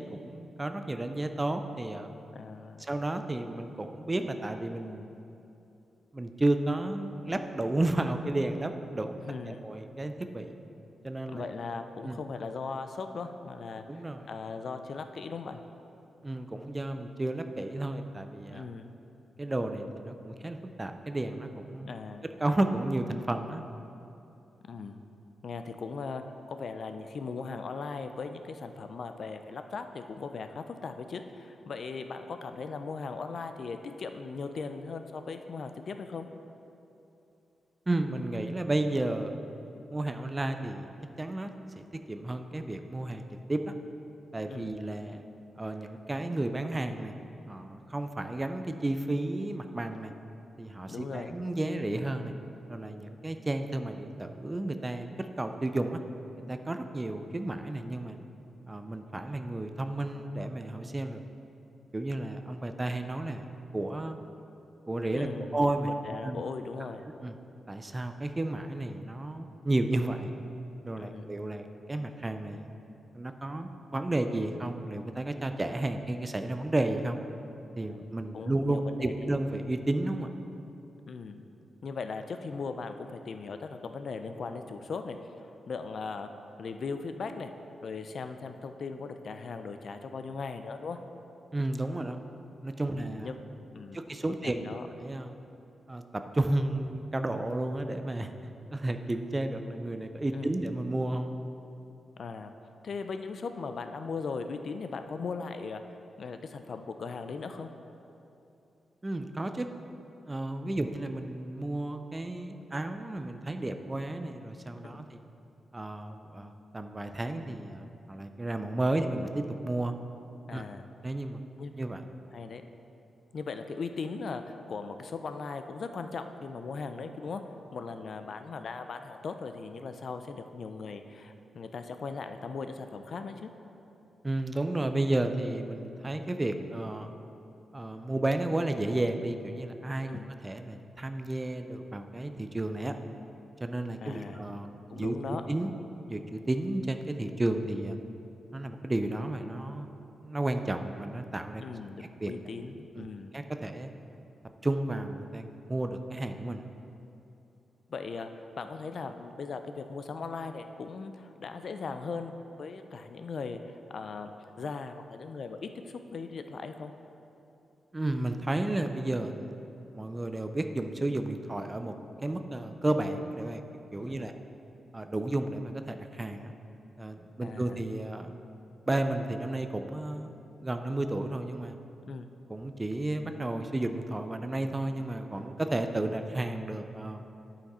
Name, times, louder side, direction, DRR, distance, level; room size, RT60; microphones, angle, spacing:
voice 1, 0.0-2.1 2.8-5.1 6.1-9.2 9.5-10.6 11.0-11.5 12.0-12.2 13.9-14.3 16.2-18.6 19.4-22.0 22.4-23.6 37.9-39.4 39.9-40.9 41.2-43.7 44.3-45.2 45.6-47.1 47.5-50.1 50.6-52.3 52.7-56.0 56.5-58.2 58.7-61.2 61.9-63.5 63.7-64.2 64.9-65.9 66.2-66.4 67.2-67.3 67.7-70.3 70.9-72.7 73.1-77.2 77.8-80.3 91.5-92.2 92.6-93.3 93.9-94.6 95.0-95.3 95.9-98.3 98.7-101.4 109.0-109.7 110.3-115.2 115.7-119.9 120.5-120.6 121.0-121.4 121.8-122.0 134.2-137.1 137.7-140.1 140.4-142.9 143.6-145.2 145.5-145.7 146.1-148.0 148.5-149.9 150.2-151.6 152.0-152.3 153.0-153.1 153.3-153.9 154.6-156.7 167.9-169.6 169.9-173.6 173.9-174.3 174.9-176.5 177.0-178.3 178.9-180.3 180.6-181.8 182.5-187.2, right 2 dB, 15° right, 7 dB, 0.4 m, -32 dB
voice 2, 2.3-2.9 9.2-9.6 11.3-15.6 18.5-18.9 21.8-22.3 24.7-25.0 25.4-26.2 26.5-36.3 44.5-44.7 50.9-51.4 65.1-65.6 65.9-67.0 71.0-71.3 78.3-79.3 81.0-81.5 81.8-85.2 85.7-86.3 86.6-87.5 87.8-91.0 92.8-93.4 93.7-94.0 94.4-94.9 100.3-100.6 102.2-102.5 102.8-105.8 106.2-107.7 110.7-110.9 114.9-115.0 120.5-120.8 121.6-121.8 122.3-122.6 123.3-127.4 127.7-133.5 140.1-140.3 144.0-144.4 144.9-145.4 151.6-153.3 157.9-158.3 158.6-166.9 174.0-174.3 177.4-177.8 182.1-182.3, left 4 dB, 50° left, 8 dB, 0.4 m, -39 dB
11.0 x 5.8 x 4.2 m, 2.8 s
wide cardioid pair, 155°, 0 cm